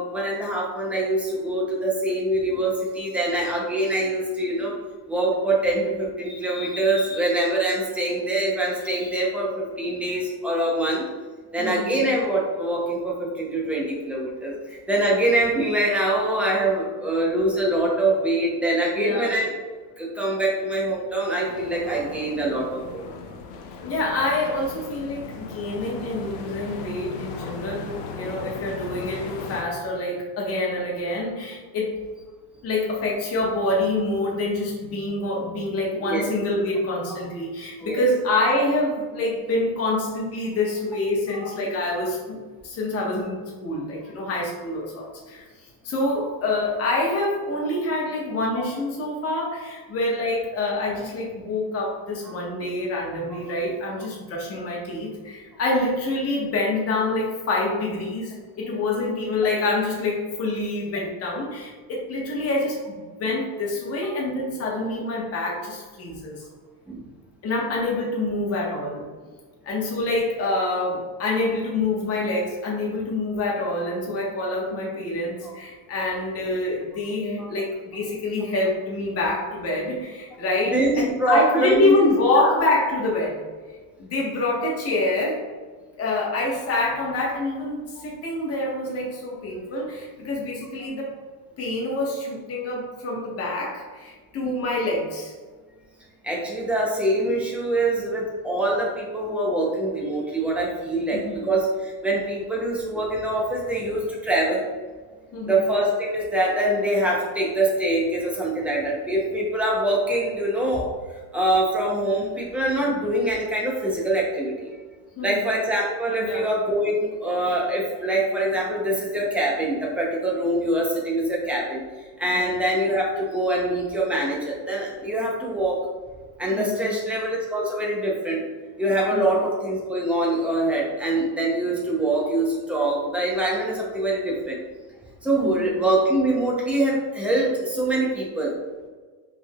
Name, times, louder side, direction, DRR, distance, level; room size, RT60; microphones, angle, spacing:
voice 1, 0.0-4.7 5.1-11.1 11.5-19.5 20.0-23.0 27.4-27.5 36.0-36.2 37.8-38.0 41.3-41.5 48.6-48.7 53.3-53.4 62.3-62.4 66.9-67.1 72.3-72.4 75.4-75.5 80.7-81.9 82.4-82.6 88.0-88.1 96.2-104.7 105.4-110.9 111.3-114.7 115.2-125.8 126.4-128.4 128.8-134.6 135.2-138.5, right 1 dB, 5° right, -3 dB, 0.6 m, -24 dB
voice 2, 11.6-11.9 19.0-19.3 23.8-32.0 32.6-42.4 42.6-45.4 45.8-66.4 67.4-69.1 69.6-83.4 84.0-85.4 86.0-91.1 91.6-95.3 101.1-101.5 105.3-105.6 115.2-115.5 116.2-116.4 122.3-122.5 126.5-126.9 129.1-129.3 135.4-135.6, left 2 dB, 30° left, -3 dB, 1.2 m, -26 dB
sound 1, 21.4-29.6, left 5 dB, 70° left, 0.8 m, -37 dB
5.6 x 3.7 x 2.3 m, 1.4 s
supercardioid pair, 150°, 49 cm